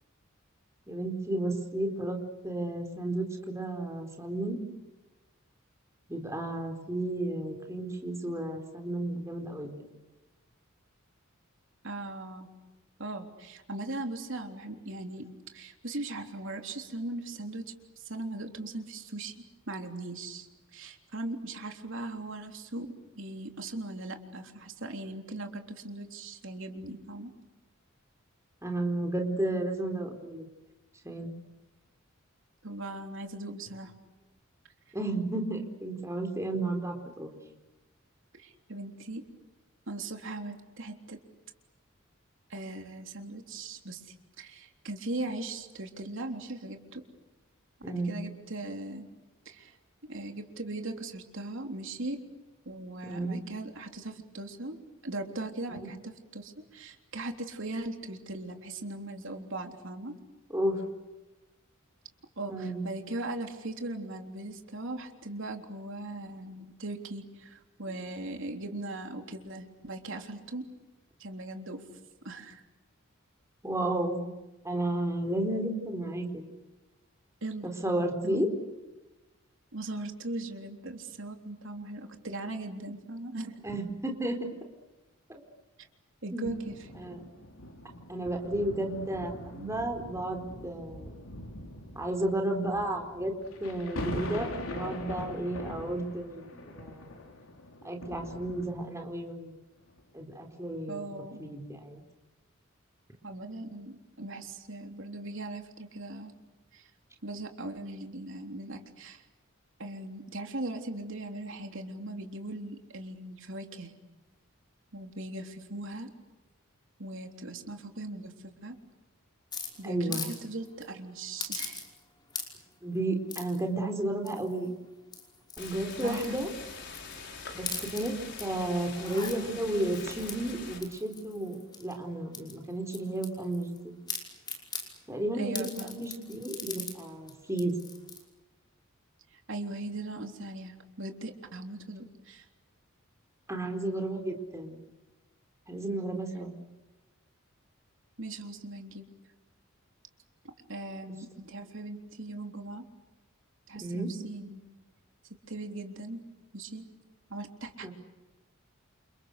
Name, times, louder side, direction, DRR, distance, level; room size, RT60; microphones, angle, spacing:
voice 1, 0.9-2.2 2.4-4.6 6.1-9.7 28.6-30.4 31.0-31.3 34.9-37.3 47.8-48.1 53.0-53.4 60.5-60.8 62.5-62.8 73.6-74.3 74.6-76.5 77.6-78.5 83.6-84.5 85.3-85.4 86.3-86.5 87.0-87.2 88.1-91.1 92.0-93.3 93.6-97.1 97.8-99.6 100.1-101.1 101.4-102.0 119.8-120.3 122.8-124.7 125.6-126.5 127.5-133.9 135.1-137.8 143.5-144.8 145.7-146.5 153.8-154.1 157.8-157.9, right 1 dB, 15° right, 3 dB, 4.3 m, -32 dB
voice 2, 11.8-12.5 13.0-19.3 19.7-27.3 32.6-33.9 38.3-39.2 39.9-41.2 42.5-47.0 47.9-49.1 49.5-49.8 50.0-52.2 52.7-54.8 55.0-60.2 62.4-70.6 71.2-71.9 72.2-72.6 77.4-77.7 78.2-78.4 79.7-83.6 86.2-86.9 100.9-101.4 103.2-106.3 106.7-106.9 107.2-109.2 109.8-113.9 114.9-116.1 117.0-118.8 119.8-121.9 126.0-126.4 135.3-136.0 139.3-142.5 148.2-149.0 150.7-152.8 153.7-154.7 155.5-156.2 156.5-156.9 157.3-157.9, right 2 dB, 65° right, 4 dB, 3.5 m, -39 dB
sound 1, 86.4-99.2 99.9-100.0, left 1 dB, 80° left, 4.6 m, -42 dB
sound 2, 119.5-120.4 120.7-120.8 121.4-122.0 122.3-122.7 123.3-123.6 124.3-124.7 125.0-127.2 127.6-128.5 128.9-129.4 129.9-131.9 132.3-133.8 134.1-134.9 135.5-137.0 137.3-137.4 137.6-138.2, left 5 dB, 20° left, 5.4 m, -40 dB
sound 3, 125.6-130.8, left 4 dB, 55° left, 5.6 m, -44 dB
29.5 x 28.5 x 6.7 m, 1.1 s
head